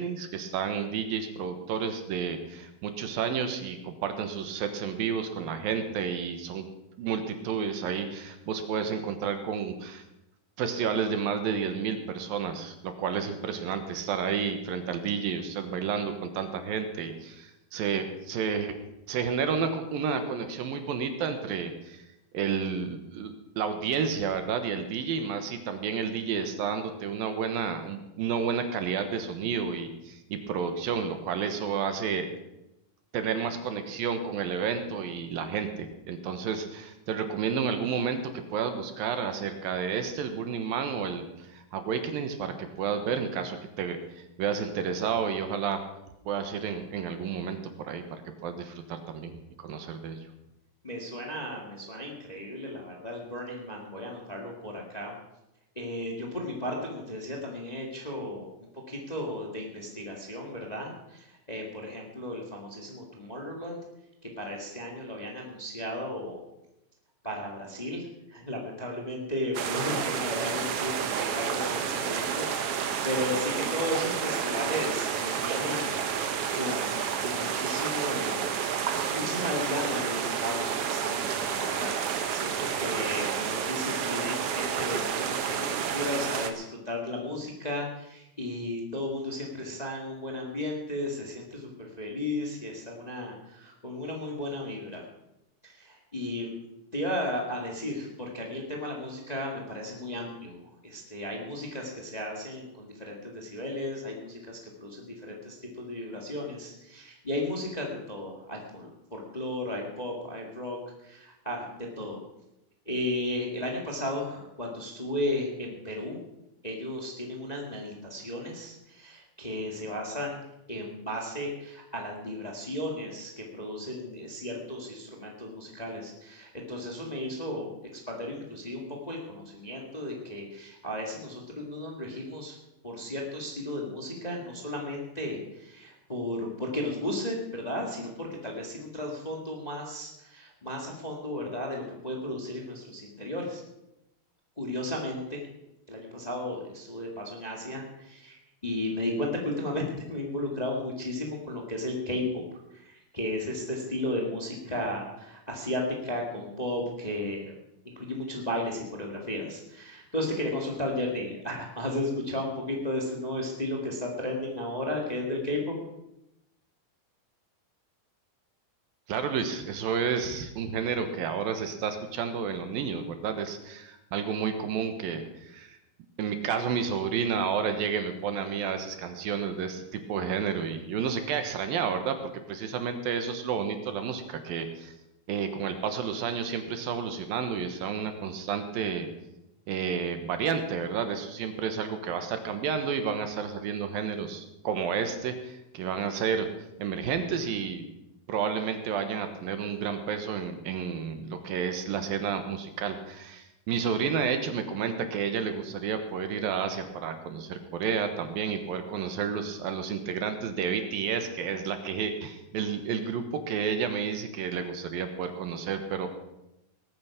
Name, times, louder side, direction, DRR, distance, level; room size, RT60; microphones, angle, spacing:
voice 1, 0.0-6.7 7.0-10.0 10.6-18.7 19.1-22.0 22.3-32.3 33.1-45.8 46.3-49.3 49.6-50.2 169.1-175.8 176.2-182.2 182.5-184.9 185.3-189.1 189.7-196.5 196.8-197.9 198.3-216.1, right 6 dB, 90° right, 8 dB, 3.1 m, -31 dB
voice 2, 50.8-55.1 55.7-58.5 58.9-63.8 64.2-66.4 67.2-68.0 68.3-78.5 79.1-95.0 95.6-96.6 96.9-110.8 111.0-112.2 112.8-116.2 116.6-120.4 120.7-132.5 132.8-143.6 144.6-145.4 145.9-152.4 152.7-157.5 157.8-165.8, left 1 dB, 20° left, 0 dB, 1.2 m, -34 dB
sound 1, 69.5-86.5, right 8 dB, 70° right, 1.4 m, -30 dB
19.0 x 9.2 x 6.0 m, 0.89 s
omnidirectional pair, 4.1 m